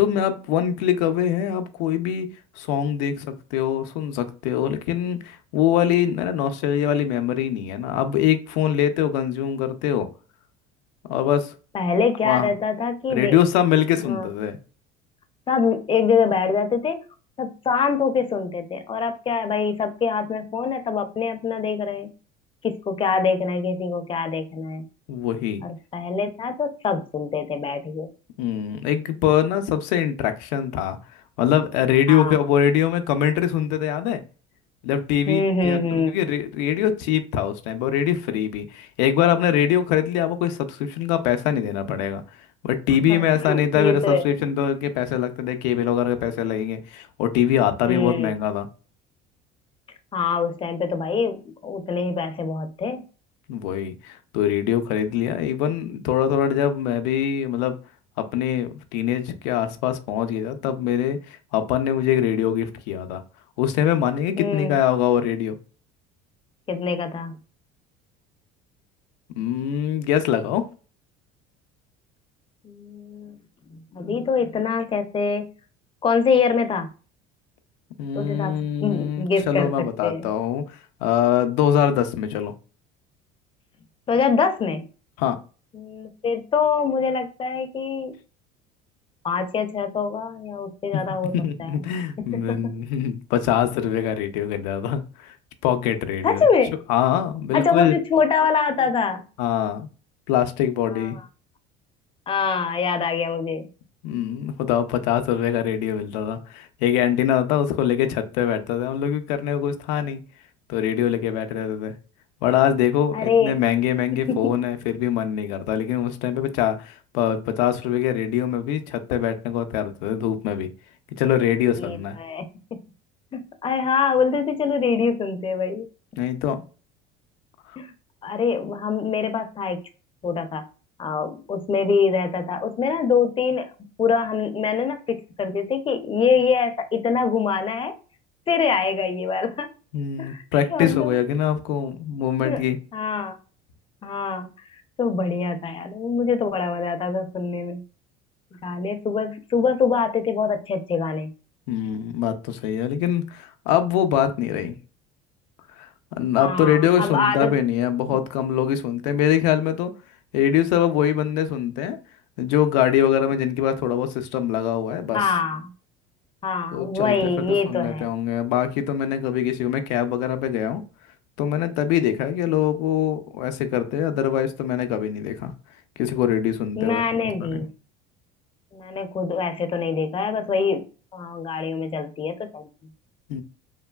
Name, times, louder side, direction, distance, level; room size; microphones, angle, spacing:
voice 1, 0.0-2.3 2.6-10.1 11.1-11.5 12.2-12.5 13.1-14.6 25.1-25.6 28.4-31.0 31.4-34.2 34.8-42.2 42.6-48.7 53.5-57.8 58.2-63.2 63.6-65.5 69.3-70.7 78.0-82.5 85.2-85.4 90.9-91.0 91.3-95.3 95.6-96.5 96.9-97.9 99.4-99.9 100.3-101.2 104.0-110.2 110.7-111.9 112.4-120.7 121.2-122.2 126.2-126.6 139.9-142.8 151.7-154.7 155.8-159.9 160.3-162.0 162.4-165.2 166.7-167.2 167.7-170.8 171.4-175.5 176.0-177.0 177.4-177.6 183.3-183.4, left 10 dB, 85° left, 0.4 m, -23 dB
voice 2, 11.7-13.4 14.0-14.3 15.5-17.0 17.4-22.1 22.6-24.8 25.6-28.1 32.1-32.4 35.3-36.1 43.1-44.2 47.9-48.3 50.1-53.0 64.4-64.7 66.7-67.4 72.6-73.4 73.7-75.5 76.0-76.9 78.1-78.6 78.8-80.3 84.1-84.9 85.7-88.1 89.2-91.3 91.6-91.8 92.5-92.6 96.2-96.7 97.5-99.2 100.9-101.2 102.3-103.7 113.1-113.6 114.1-114.5 121.8-122.4 123.3-125.9 127.8-127.9 128.2-129.8 130.2-130.6 131.0-133.7 134.0-137.9 138.5-139.7 140.2-140.4 140.7-141.2 142.4-142.6 142.9-143.4 144.0-144.5 145.0-147.8 148.6-151.3 156.4-157.5 165.1-165.7 166.4-168.1 176.8-177.7 178.7-180.8 181.1-182.7, left 5 dB, 25° left, 0.5 m, -24 dB
3.2 x 2.1 x 2.2 m
supercardioid pair, 100°, 21 cm